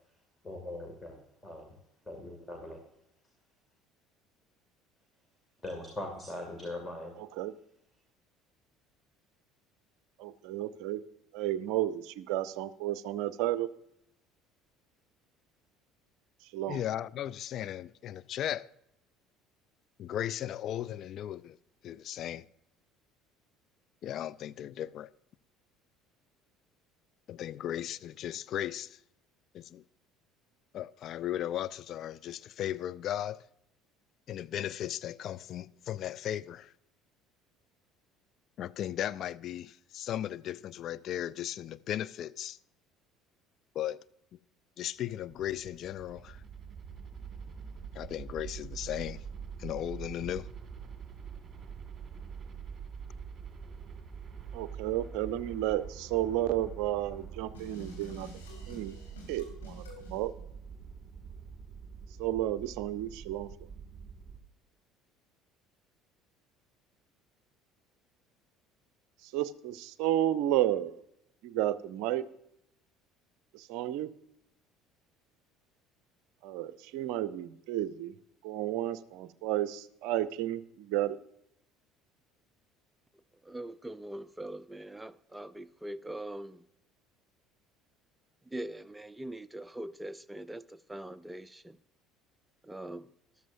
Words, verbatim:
or um, that you would covenant that was prophesied in Jeremiah. Okay. Okay, okay. Hey, Moses, you got something for us on that title? Shalom. Yeah, I was just saying in, in the chat, grace in the old and the new is the same. Yeah, I don't think they're different. I think grace is just grace. It's, uh, I agree with Al-Atazar. It's just the favor of God and the benefits that come from, from that favor. I think that might be some of the difference right there, just in the benefits. But just speaking of grace in general, I think grace is the same in the old and the new. Okay, okay. Let me let So Love uh, jump in, and then I think Pit want to come up. So Love, this on you. Shalom, shalom. Sister So Love, you got the mic. It's on you. All right, she might be busy. Going once, going twice. All right, King, you got it. Oh, good morning, fellas, man. I, I'll be quick. Um, yeah, man, you need the Old Testament. That's the foundation. Um,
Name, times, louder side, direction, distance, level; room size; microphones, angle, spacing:
voice 1, 0.4-1.7 2.1-2.8 5.6-7.1, left 1 dB, 15° left, 2.3 m, -41 dB
voice 2, 10.2-11.0 11.3-13.7 16.5-16.8 54.5-58.3 58.7-59.0 59.3-60.3 62.2-63.5 69.3-71.0 71.4-72.2 73.5-74.1 76.4-78.1 78.4-81.2, right 13 dB, 60° right, 0.5 m, -32 dB
voice 3, 16.7-18.7 20.0-21.6 21.8-22.5 24.0-25.1 27.3-29.0 29.5-29.8 30.7-33.5 34.3-36.7 38.6-42.6 43.8-44.0 44.8-46.4 47.9-49.2 49.6-50.5, left 11 dB, 45° left, 0.3 m, -36 dB
sound 1, 45.0-64.4, right 6 dB, 25° right, 2.1 m, -45 dB
sound 2, 57.5-60.2, left 3 dB, 75° left, 3.9 m, -49 dB
voice 4, 83.4-86.7 88.4-91.8 92.6-93.1, right 1 dB, 10° right, 0.5 m, -42 dB
13.5 x 12.5 x 2.6 m
figure-of-eight pair, 60°, 0 cm